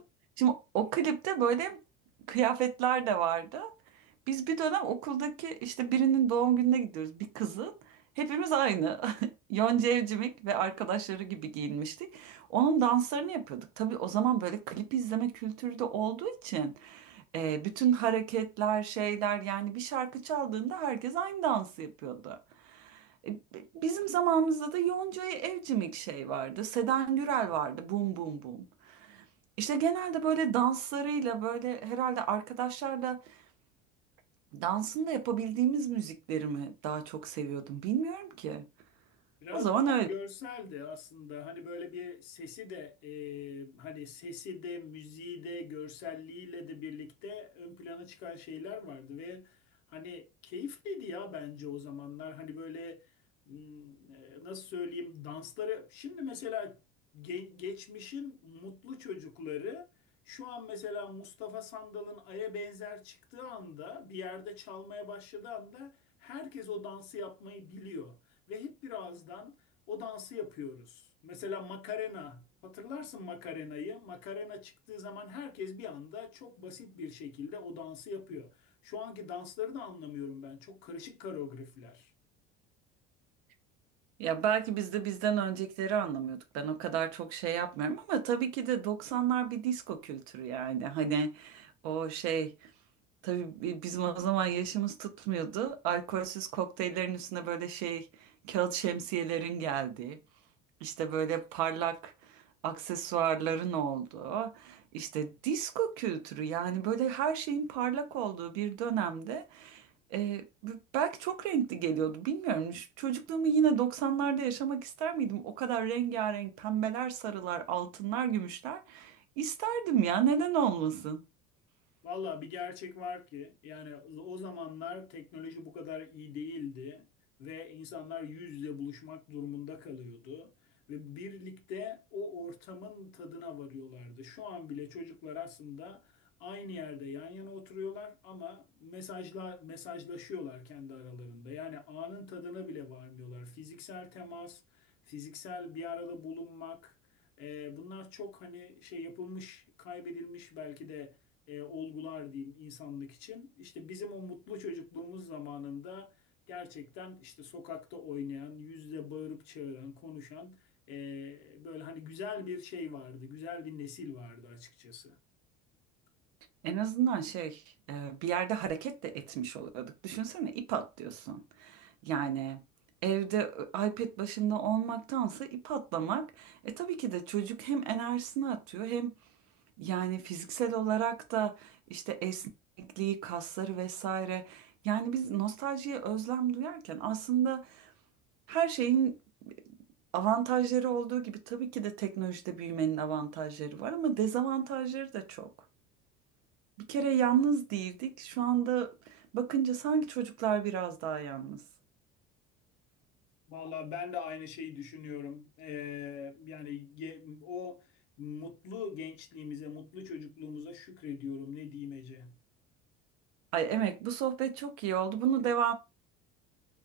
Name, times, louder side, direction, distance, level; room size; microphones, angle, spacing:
voice 1, 0.4-1.8 2.3-3.7 4.3-22.4 22.6-29.2 29.6-33.4 34.5-38.6 39.5-40.1 84.2-92.5 93.2-98.1 98.4-100.2 100.8-109.8 110.1-121.2 166.6-167.6 167.9-172.6 173.0-179.1 179.8-182.5 182.8-187.9 188.5-189.1 189.5-189.6 190.1-195.5 196.9-198.9 199.3-201.6 213.5-215.7, right 9 dB, 90° right, 0.5 m, -31 dB
voice 2, 39.4-49.6 49.9-53.1 53.5-56.8 57.1-59.9 60.3-68.2 68.5-69.6 69.9-82.1 122.0-127.1 127.4-130.5 130.9-146.9 147.4-151.2 151.5-156.1 156.5-160.6 160.9-165.2 203.5-207.9 208.2-212.3, left 5 dB, 65° left, 0.6 m, -42 dB
2.4 x 2.2 x 2.5 m
cardioid pair, 160°, 19 cm